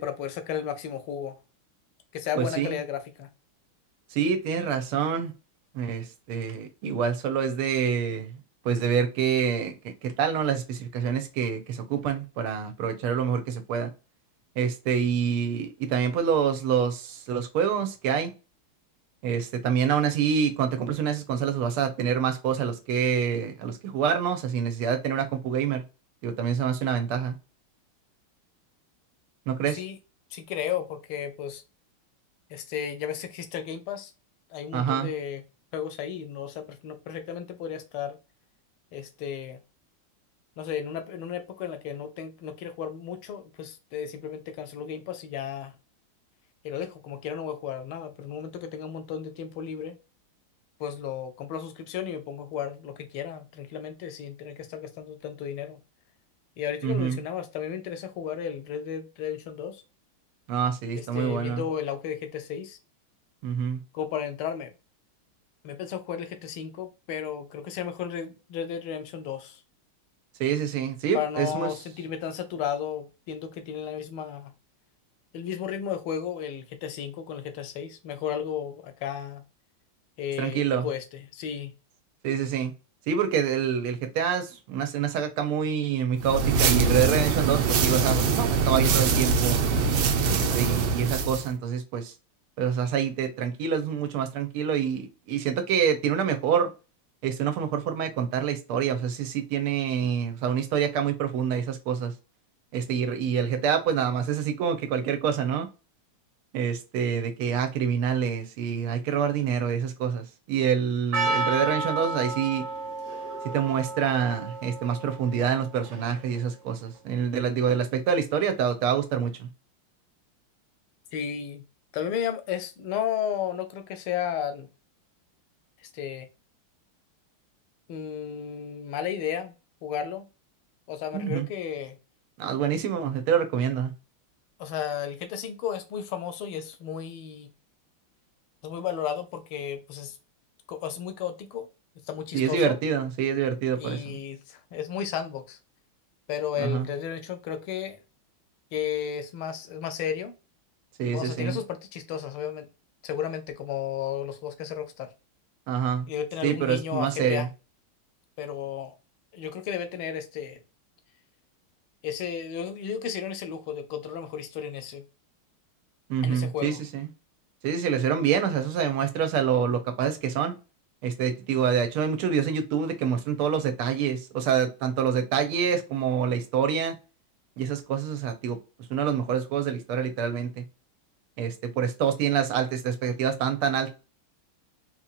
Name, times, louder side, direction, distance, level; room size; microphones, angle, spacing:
voice 1, 0.0-1.4 2.1-3.3 29.6-30.0 30.3-31.6 32.5-34.1 34.5-35.4 35.7-38.2 38.9-39.6 40.6-45.7 46.6-50.0 50.8-55.8 56.6-59.8 60.9-62.8 63.9-64.7 65.6-69.6 71.1-74.5 75.3-79.4 80.2-81.7 121.1-121.6 121.9-124.7 125.8-126.3 127.9-129.5 129.8-130.3 130.9-132.0 134.6-137.5 138.6-140.2 140.7-141.7 142.0-142.8 143.7-145.6 146.3-148.0 148.7-150.3 151.1-152.7 153.0-155.1 156.1-157.5 158.4-158.9 159.3-160.6 162.0-165.0 166.2-166.8, left 9 dB, 85° left, 1.6 m, -33 dB
voice 2, 2.4-2.8 4.1-5.3 5.7-8.3 8.6-9.7 10.0-13.9 14.6-18.3 19.2-25.8 26.2-27.3 29.5-29.8 34.7-35.1 56.8-57.2 60.5-61.6 63.4-63.8 70.4-71.7 80.4-80.9 82.2-82.7 83.1-89.6 90.3-92.1 92.6-96.7 97.2-102.1 102.7-105.7 106.5-112.6 113.5-119.5 131.1-131.5 132.4-133.9 142.3-144.2 146.6-146.9 151.0-151.6 155.7-156.1 156.4-157.5 166.1-167.1 167.6-170.5 171.0-176.9 177.6-178.6 178.9-180.6 181.4-183.9, right 7 dB, 90° right, 1.6 m, -26 dB
sound 1, 86.2-91.5, right 5 dB, 75° right, 1.3 m, -23 dB
Percussion, 111.1-116.4, right 3 dB, 45° right, 1.4 m, -32 dB
4.2 x 2.9 x 2.4 m
omnidirectional pair, 2.4 m